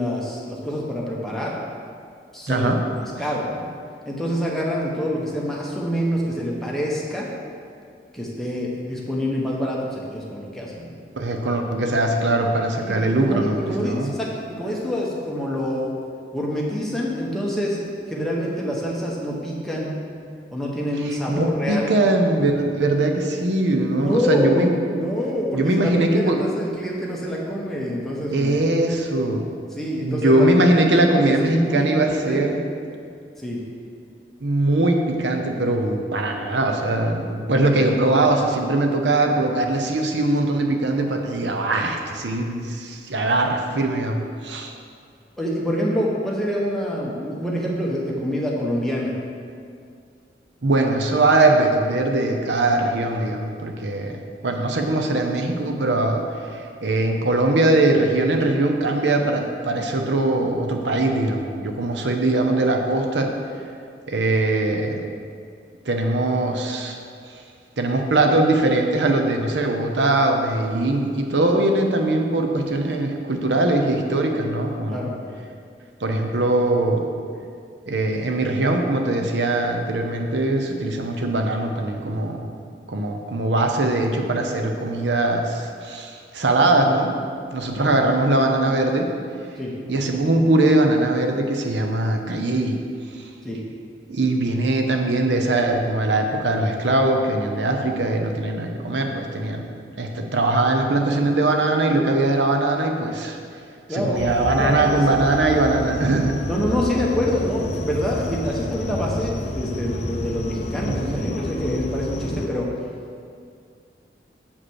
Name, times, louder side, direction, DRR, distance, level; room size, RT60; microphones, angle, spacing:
voice 1, 0.0-1.6 2.3-3.7 4.0-7.3 8.1-11.0 12.9-15.9 16.3-17.8 18.1-20.0 20.5-22.0 24.0-24.7 25.0-28.5 29.7-32.0 32.2-32.5 33.4-33.6 45.4-49.1 74.9-75.1 87.8-88.0 89.6-89.7 93.4-93.6 103.9-104.2 104.6-105.0 106.5-112.7, equal, ahead, -4 dB, 1.1 m, -26 dB
voice 2, 2.5-2.8 11.1-14.1 21.3-24.8 25.5-26.4 28.3-29.5 30.0-32.6 34.4-44.7 50.6-54.2 54.4-56.2 56.5-63.3 64.1-65.0 65.9-67.0 67.8-75.1 76.0-77.0 77.9-82.4 82.9-87.1 87.5-89.1 89.9-92.8 94.1-99.7 100.0-103.4 103.9-106.4 110.8-111.4, right 2 dB, 90° right, 3 dB, 0.8 m, -21 dB
sound 1, 104.1-112.5, left 1 dB, 35° left, 0.5 m, -30 dB
7.3 x 5.1 x 6.4 m, 2.3 s
head